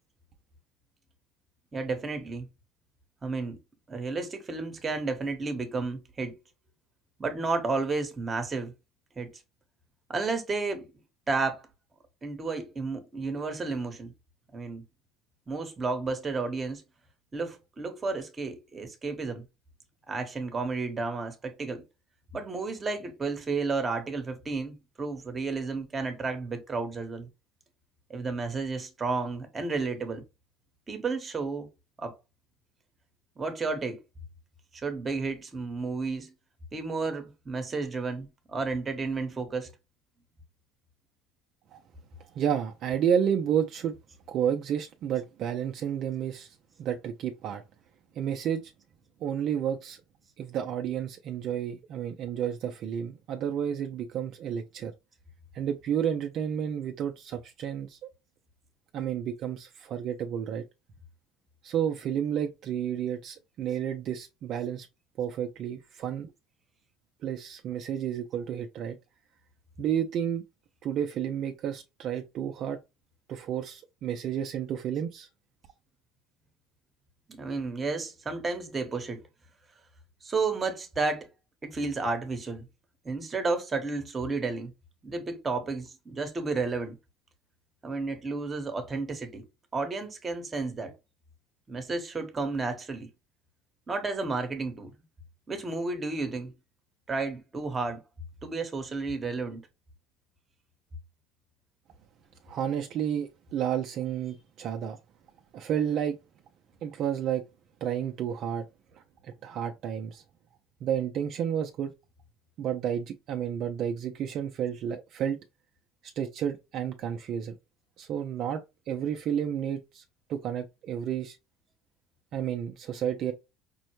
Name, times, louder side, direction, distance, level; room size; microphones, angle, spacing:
voice 1, 1.7-2.5 3.2-3.6 3.9-6.4 7.2-8.7 9.2-9.3 10.1-10.9 11.3-11.6 12.2-14.1 14.5-14.8 15.5-16.8 17.3-19.4 20.1-21.8 22.3-27.3 28.1-30.2 30.9-31.7 32.0-32.1 33.4-34.0 34.7-36.3 36.7-39.7 77.4-79.2 80.2-81.3 81.6-82.7 83.0-84.7 85.0-87.0 87.8-89.5 89.7-91.0 91.7-93.1 93.9-94.9 95.5-96.5 97.1-98.0 98.4-99.7, right 3 dB, 25° right, 1.0 m, -32 dB
voice 2, 42.3-44.0 44.3-47.6 48.1-48.7 49.2-50.0 50.4-54.9 55.5-58.0 58.9-60.6 61.6-64.9 65.2-66.3 67.2-69.0 69.8-70.4 70.8-72.8 73.3-75.3 102.4-105.0 105.5-106.2 106.8-107.4 107.8-108.7 108.9-110.2 110.8-111.9 112.6-115.4 116.0-117.6 118.0-120.0 120.3-121.4 122.3-123.3, right 9 dB, 55° right, 0.5 m, -31 dB
5.2 x 2.1 x 3.0 m
supercardioid pair, 110°, 0 cm